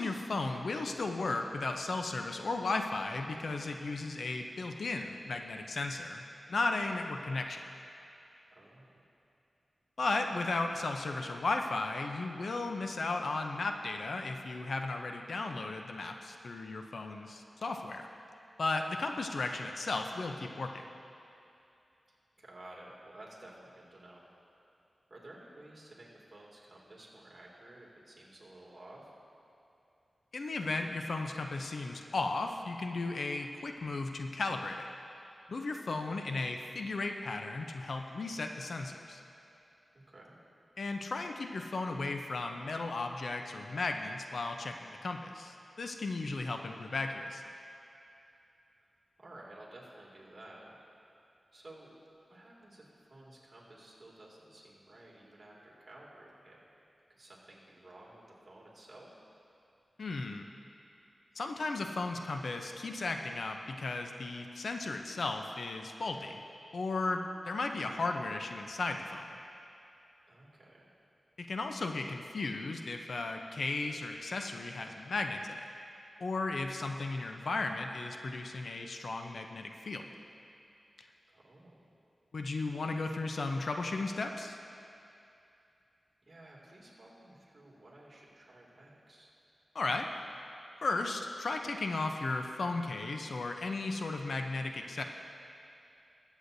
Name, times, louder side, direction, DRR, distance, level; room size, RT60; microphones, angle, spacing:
voice 1, 0.0-7.6 10.0-18.1 18.6-20.9 30.3-34.9 35.5-39.2 40.8-47.4 60.0-60.5 61.3-66.4 66.7-69.4 71.4-75.7 76.2-80.1 82.3-84.6 89.7-90.1 90.8-95.0, left 3 dB, 65° left, 4 dB, 0.6 m, -35 dB
voice 2, 8.5-9.1 22.1-24.7 25.1-29.2 39.9-40.3 48.8-48.9 49.2-50.7 51.5-51.9 52.2-59.3 70.3-70.9 81.3-81.9 86.2-89.3, right 1 dB, 35° right, -5 dB, 2.4 m, -54 dB
21.0 x 8.1 x 2.7 m, 2.7 s
wide cardioid pair, 115°, 0 cm